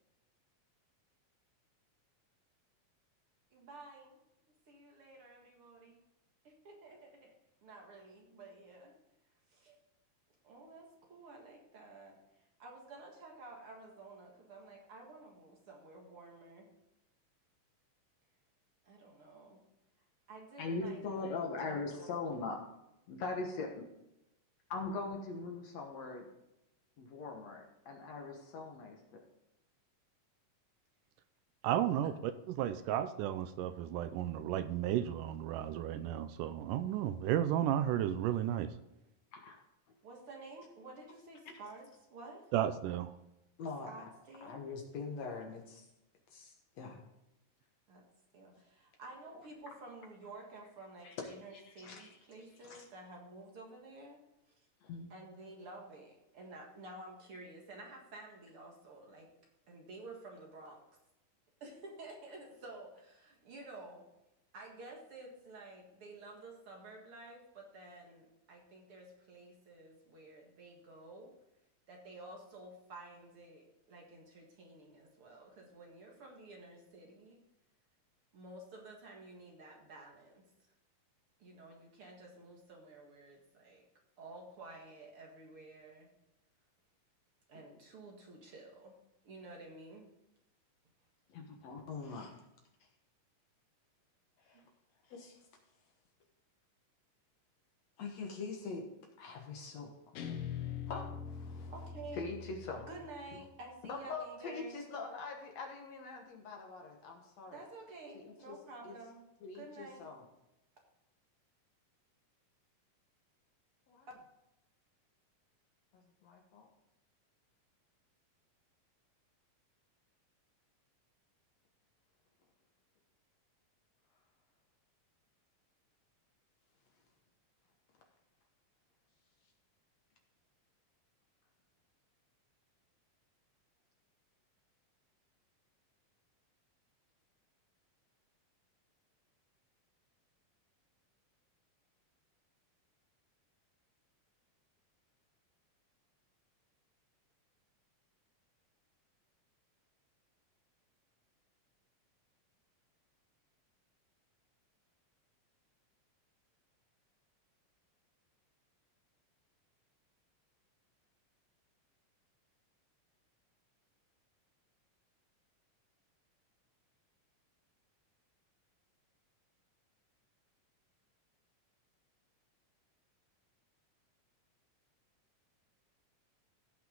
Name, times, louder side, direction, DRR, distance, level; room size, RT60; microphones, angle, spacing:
voice 1, 3.5-4.2 4.7-5.9 6.4-7.3 7.6-9.0 9.5-9.8 10.4-16.7 18.8-19.7 20.3-21.0 21.6-22.2 31.9-32.0 40.0-42.5 43.8-44.7 47.9-48.1 48.3-54.2 54.5-54.7 55.1-59.3 59.7-60.9 61.6-64.1 64.5-71.3 71.9-77.4 78.3-80.5 81.4-83.9 84.2-86.1 87.5-88.9 89.2-90.1 92.1-92.2 94.5-94.6 101.7-102.4 102.9-104.8 107.5-109.2 109.5-110.1, right 2 dB, 50° right, 0 dB, 2.3 m, -52 dB
voice 2, 20.6-22.6 23.1-23.8 24.7-26.3 27.0-29.2 39.3-39.6 43.6-44.1 44.4-45.8 46.3-47.0 51.0-51.3 51.8-52.1 52.6-52.8 54.8-55.1 91.3-92.4 94.4-94.6 95.1-95.4 98.0-98.9 99.2-100.4 100.9-101.7 102.2-102.9 103.8-107.6 108.2-108.6 108.8-108.9 109.4-110.2 113.9-114.1 116.2-116.7, left 4 dB, 60° left, 2 dB, 2.3 m, -42 dB
voice 3, 31.6-38.7 42.5-43.1, right 11 dB, 80° right, 11 dB, 2.1 m, -33 dB
Guitar, 100.2-103.4, left 7 dB, 80° left, 2.6 m, -43 dB
16.0 x 5.8 x 3.8 m, 0.90 s
omnidirectional pair, 3.8 m